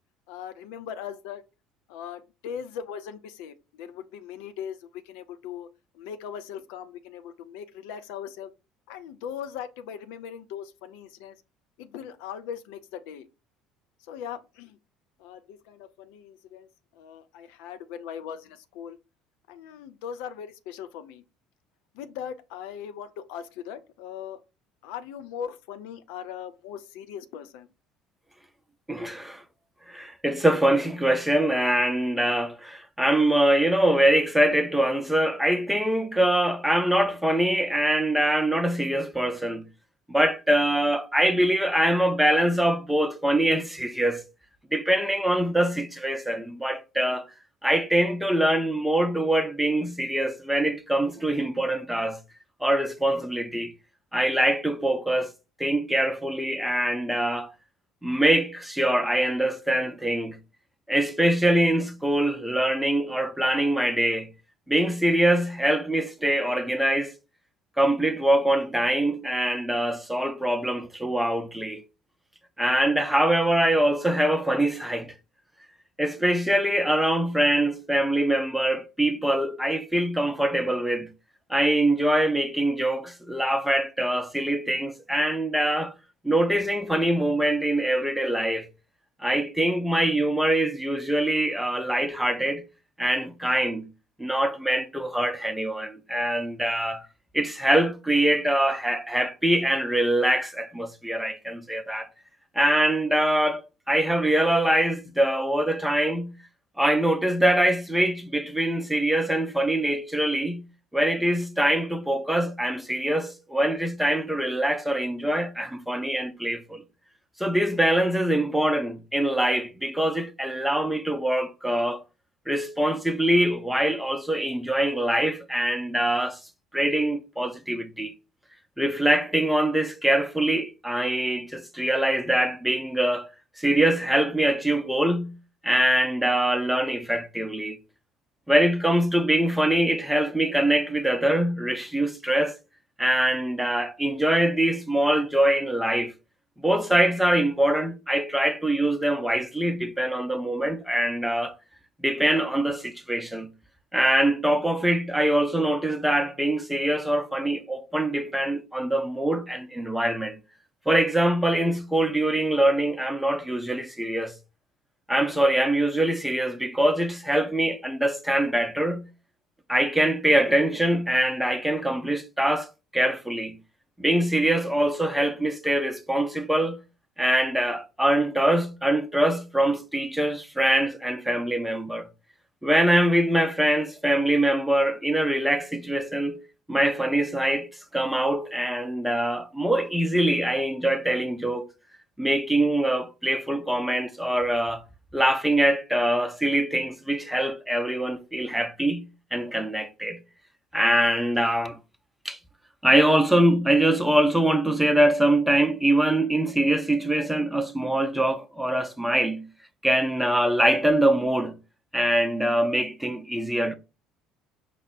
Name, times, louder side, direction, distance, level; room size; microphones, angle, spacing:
voice 1, 0.3-1.4 1.9-5.7 5.9-8.5 8.9-11.3 11.8-13.3 14.1-14.8 15.2-16.7 17.0-19.0 19.5-21.2 21.9-24.4 24.8-27.7, left 8 dB, 70° left, 0.4 m, -39 dB
voice 2, 28.9-29.4 29.9-39.7 40.1-44.2 44.7-47.3 47.6-52.2 52.6-53.7 54.1-55.3 55.6-57.5 58.0-60.4 60.9-64.3 64.7-67.1 67.8-71.8 72.6-75.1 76.0-81.1 81.5-85.9 86.2-88.7 89.2-92.7 93.0-93.9 94.2-97.0 97.3-102.1 102.5-106.3 106.8-110.6 110.9-116.8 117.4-122.0 122.5-126.4 126.7-128.1 128.8-133.3 133.6-135.4 135.6-137.8 138.5-142.6 143.0-146.1 146.6-151.5 152.0-153.5 153.9-160.4 160.9-164.3 165.1-169.1 169.7-173.6 174.0-176.8 177.2-182.1 182.6-191.7 192.2-194.8 195.1-200.2 200.7-201.8 202.2-202.4 202.8-209.5 209.8-211.6 211.9-213.7, right 1 dB, 5° right, 0.6 m, -23 dB
5.3 x 2.1 x 4.0 m
hypercardioid pair, 65°, 3 cm